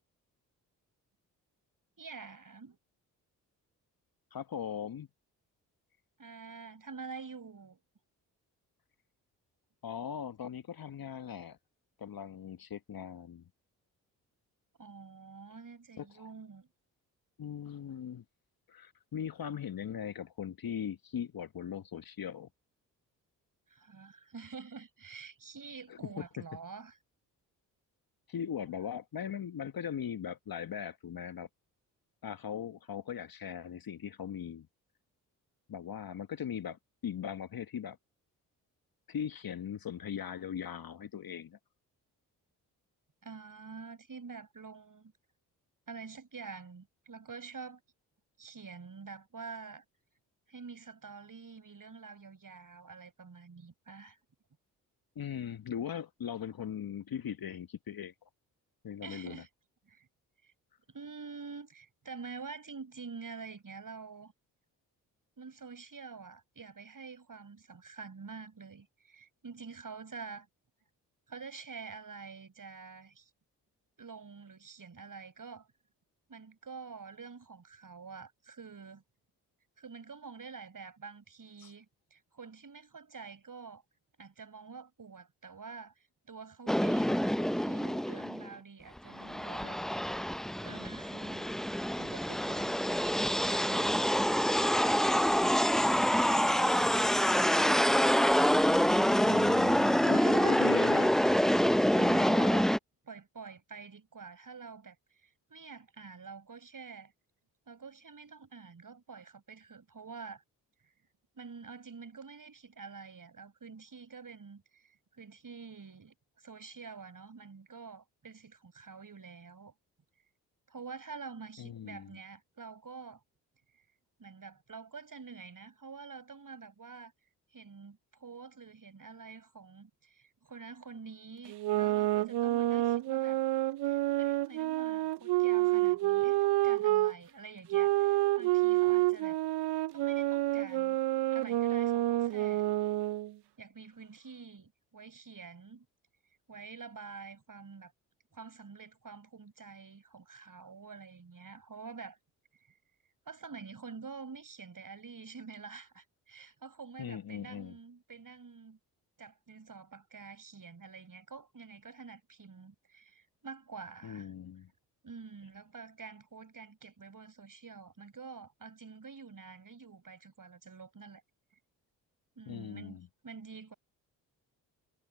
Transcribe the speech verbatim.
พี่แอมครับผมอ่าทำอะไรอยู่อ๋อตอนนี้ก็ทำงานแหละกำลังเช็คงานอ๋อน่าจะก็ยุ่งอืมมีความเห็นยังไงกับคนที่ขี้อวดบนโลกโซเชียล ฮะขี้อวดเหรอ ขี้อวดแบบว่าไม่มันมันก็จะมีแบบหลายแบบถูกไหมแบบอ่าเขาเขาก็อยากแชร์ในสิ่งที่เขามีแบบว่ามันก็จะมีแบบอีกบางประเภทที่แบบที่เขียนสนทยายาวๆให้ตัวเองอะอ่าที่แบบลงอะไรสักอย่างแล้วก็ชอบเขียนแบบว่าให้มีสตอรี่มีเรื่องราวยาวๆอะไรประมาณนี้ป่ะอืมหรือว่าเราเป็นคนที่ผิดเองคิดไปเองนี่เราไม่รู้นะอืมแต่หมายว่าจริงๆอะไรอย่างเงี้ยเรา มันโซเชียลอ่ะอย่าไปให้ความสำคัญมากเลยจริงๆเขาจะเขาจะแชร์อะไรจะลงหรือเขียนอะไรก็มันก็เรื่องของเขาอ่ะคือคือมันก็มองได้หลายแบบบางทีคนที่ไม่เข้าใจก็อาจจะมองว่าอวดแต่ว่าตัวเขาเองอ่ะคราวดีอาจจะไม่ได้ ปล่อยปล่อยไปดีกว่าถ้าเราแบบไม่อยากอ่านเราก็แค่เราก็แค่ไม่ต้องอ่านก็ปล่อยเขาไปเถอะเพราะว่ามันเอาจริงมันก็ไม่ได้ผิดอะไรอ่ะแล้วพื้นที่ก็เป็นพื้นที่โซเชียลอะเนาะมันก็เป็นสิทธิ์ของเขาอยู่แล้วเพราะว่าถ้าเรามาอืคิดแบบเนี้ยมเราก็เหมือนแบบเราก็จะเหนื่อยนะเพราะว่าเราต้องมาแบบว่าเห็นโพสต์หรือเห็นอะไรของคนนั้นคนนี้แล้วเราก็จะต้องมานั่งคิดว่าแบบ เอ้ยทำไมต้องมาโพสต์ยาวขนาดนี้เอ๊ะต้องการอะไรอะไรอย่างเงี้ยบางทีเขาอาจจะแบบก็ไม่ได้ต้องการอะไรก็ได้เขาก็แค่อยากมีพื้นที่ไว้เขียนไว้ระบายความแบบความสำเร็จความภูมิใจของเขาอะไรอย่างเงี้ยเพราะว่าแบบเพราะสมัยนี้คนก็ไม่เขียนไดอารี่ใช่ไหมล่ะก็คงไม่อืแบบไปนั่งมอืมอืมไปนั่งจับดินสอปากกาเขียนอะไรเงี้ยก็ยังไงก็ถนัดพิมพ์มากกว่า อืม อืมแล้วก็การโพสต์การเก็บไว้บนโซเชียลอะมันก็เอาจริงมันก็อยู่นานก็อยู่ไปจนกว่าเราจะลบนั่นแหละอือืมมันมมันดีกว่า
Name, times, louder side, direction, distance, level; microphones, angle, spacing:
voice 1, 2.0-2.8 6.2-7.8 14.8-16.7 23.7-27.0 43.2-45.1 45.9-47.8 48.4-49.8 50.5-54.2 59.0-59.5 59.8-60.1 60.4-60.5 60.9-64.3 65.4-70.5 71.3-73.3 74.0-75.7 76.3-79.0 79.8-83.8 84.2-90.4 90.6-91.7 92.0-93.2 93.5-97.2 98.6-100.6 101.9-102.7 103.0-107.1 107.7-110.4 110.8-119.7 120.7-123.2 123.7-123.9 124.2-133.4 133.8-139.4 139.9-141.0 141.3-142.6 143.6-145.9 146.5-147.9 148.3-152.2 152.7-152.8 153.3-158.8 159.2-164.3 165.0-171.2 172.4-173.0 173.2-173.7, right 5 dB, 45° right, 7.3 m, -48 dB
voice 2, 4.3-5.1 9.8-11.6 12.0-13.5 16.0-16.3 17.4-18.2 18.7-22.5 25.9-26.2 28.3-31.5 32.2-34.7 35.7-38.0 39.1-41.6 55.1-58.1 58.8-59.4 81.6-81.7 99.2-101.2 101.9-102.0 121.6-122.1 157.0-157.8 164.0-164.7 172.5-173.1, left 8 dB, 50° left, 1.3 m, -39 dB
sound 1, 86.7-88.5 89.0-102.8, equal, ahead, 0.5 m, -26 dB
sound 2, 131.5-137.1 137.7-143.3, right 17 dB, 60° right, 0.6 m, -28 dB
hypercardioid pair, 40°, 46 cm